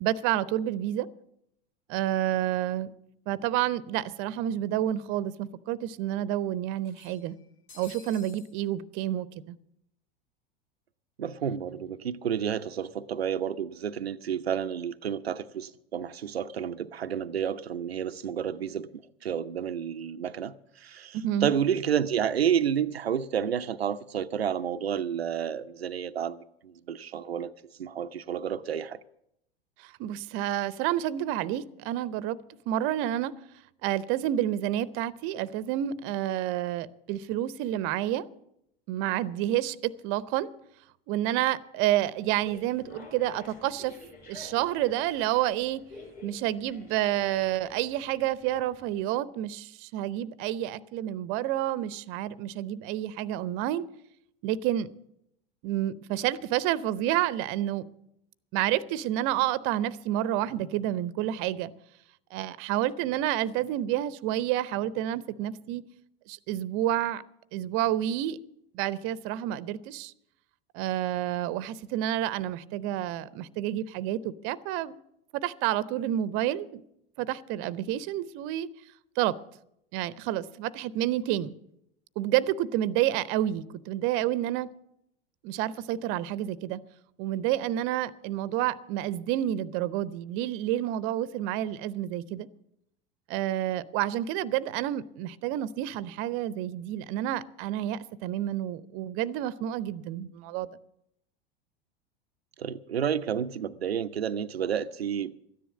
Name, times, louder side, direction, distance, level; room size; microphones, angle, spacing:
voice 1, 0.0-1.1 1.9-2.9 3.3-7.4 7.7-9.5 21.1-21.5 29.8-32.4 32.7-33.3 33.8-38.3 38.9-40.5 41.1-44.0 44.3-45.8 46.2-53.9 54.4-54.9 55.6-57.8 58.5-61.7 62.3-65.8 66.3-67.2 67.5-68.4 68.7-70.1 70.7-75.0 75.3-76.8 77.2-78.7 79.2-79.4 79.9-81.5 82.2-84.7 85.4-86.8 87.2-92.5 93.3-100.7, right 13 dB, 45° right, 0.7 m, -29 dB
sound 1, 3.4-3.5 3.8-3.9 5.0-5.1 5.4-5.5 6.8-8.5, left 5 dB, 55° left, 2.7 m, -53 dB
voice 2, 11.2-18.9 19.2-27.5 27.8-29.0 102.6-105.4, right 8 dB, 85° right, 0.5 m, -30 dB
sound 2, 42.2-49.0, left 2 dB, 30° left, 6.0 m, -49 dB
13.0 x 10.0 x 7.2 m
figure-of-eight pair, 85°, 30 cm